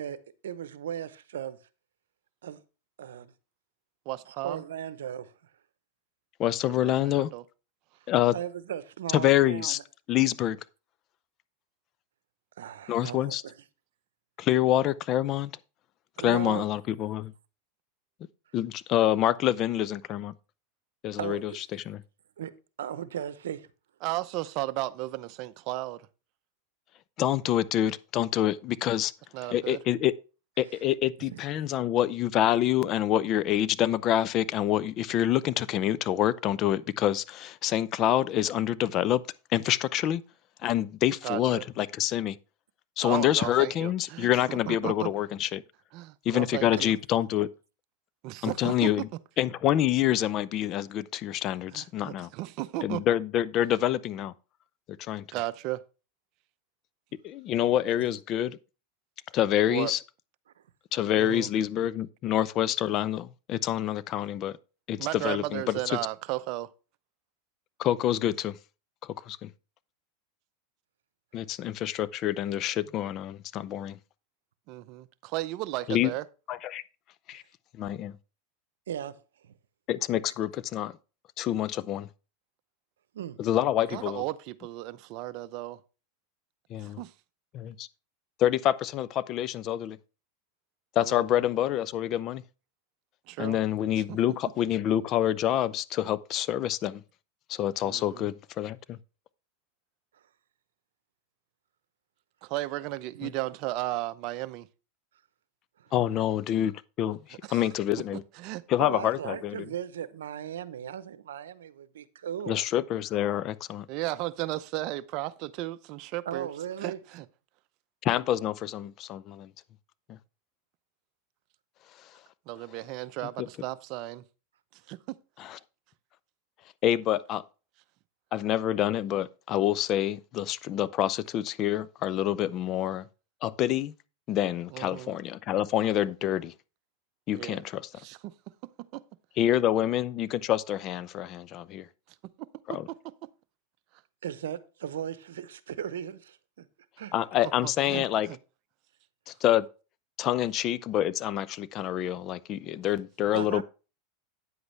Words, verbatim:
It was west of of uh, West Ham, Orlando. West of Orlando. Uh, It was a small Tavares, town. Leesburg, Uh, Northwest, Clearwater, Claremont. Claremont, a lot of people have. Uh, Mark Levin lives in Claremont. There's a radio station there. Oh, does he? I also thought about moving to Saint Cloud. Don't do it, dude. Don't do it because it it, it it it it depends on what you value and what your age demographic and what if you're looking to commute to work, don't do it because Saint Cloud is underdeveloped infrastructurally and they flood gotcha. like Kissimmee. So oh, when there's no, hurricanes, you. you're not going to be able to go to work and shit. Even no, if you got a Jeep, you. don't do it. I'm telling you, in twenty years, it might be as good to your standards. Not now. They're they're they're developing now. They're trying to. Gotcha. You know what area is good? Tavares, Tavares, mm-hmm. Leesburg, Northwest Orlando. It's on another county, but it's My developing. But it's, in, it's uh, Cocoa. Cocoa's good too. Cocoa's good. It's infrastructured and there's shit going on. It's not boring. Mm-hmm. Clay, you would like Le- it there. You might, yeah. Yeah. It's mixed group. It's not too much of one. Hmm. There's a lot of white a lot people. Of old people in Florida, though. Yeah, there is. Thirty-five percent of the population is elderly. That's our bread and butter. That's where we get money. True. And then we need blue. Co- we need blue collar jobs to help service them. So it's also good for that too. Clay, we're gonna get you down to uh, Miami. Oh no, dude! He'll. I mean to visit him. He'll have a heart attack there, dude. Visit Miami. I think Miami would be cool. The strippers there are excellent. Yeah, I was gonna say prostitutes and strippers. Oh really? Tampa's known for some some of them too. Yeah. There's gonna be a hand drop at the stop sign. Hey, but uh, I've never done it, but I will say the the prostitutes here are a little bit more uppity than mm. California. California, they're dirty. You yeah. can't trust them. Here, the women, you can trust their hand for a hand job here. Probably. Is that the voice of experience? I, I, I'm saying it like the tongue in cheek, but it's I'm actually kind of real. Like you, they're they're a little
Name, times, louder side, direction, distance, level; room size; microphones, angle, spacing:
voice 1, 0.0-1.6 2.4-2.6 3.0-3.3 4.3-5.3 8.3-9.8 12.6-13.5 16.2-16.6 21.2-21.6 22.4-22.5 22.8-23.7 31.2-31.4 78.9-79.2 83.1-83.4 105.8-105.9 108.8-112.6 116.3-117.0 144.2-146.6 147.0-147.1 153.3-153.6, right 10 dB, 90° right, 0.8 m, -37 dB
voice 2, 4.1-4.6 6.8-7.4 24.0-26.1 29.3-29.8 41.2-41.6 43.0-45.1 45.9-46.9 48.2-48.9 51.7-53.0 55.3-55.8 59.7-59.9 61.2-61.5 65.0-66.7 74.7-76.2 83.9-85.8 86.8-87.1 91.0-91.2 93.3-93.6 94.1-94.2 97.8-98.3 102.4-104.7 107.4-107.7 108.4-108.6 113.9-116.5 116.8-117.3 122.5-124.2 124.7-125.0 134.7-135.1 137.3-137.6 137.9-138.3 138.9-139.0 142.7-143.0 147.6-148.4, right 17 dB, 50° right, 0.6 m, -35 dB
voice 3, 6.4-7.3 8.1-8.4 9.1-9.8 10.1-10.6 12.9-13.4 14.4-15.5 16.2-17.3 18.5-20.3 21.0-22.0 27.2-29.1 29.5-30.1 30.6-39.2 39.5-40.2 40.6-42.4 43.0-45.6 46.2-47.5 48.4-49.1 49.4-52.3 52.8-54.3 55.0-55.3 57.2-58.6 59.3-60.0 60.9-64.6 64.9-66.0 67.8-68.6 69.0-69.5 71.3-74.0 75.9-76.1 76.5-76.8 77.3-77.4 77.7-78.1 79.9-81.0 81.4-82.1 83.4-84.2 86.7-87.0 87.5-87.9 88.4-90.0 91.0-92.4 93.4-97.0 97.5-99.0 103.2-103.3 105.9-107.2 107.5-108.2 108.7-109.7 112.5-113.9 118.0-119.5 120.1-120.2 123.4-123.5 125.4-125.6 126.8-127.4 128.3-133.1 133.4-133.9 134.3-136.5 137.3-137.9 139.4-141.9 142.7-142.9 147.1-148.3 149.3-149.7 150.2-153.6, left 12 dB, 40° left, 0.6 m, -27 dB
9.5 x 7.9 x 3.3 m
hypercardioid pair, 120°, 0 cm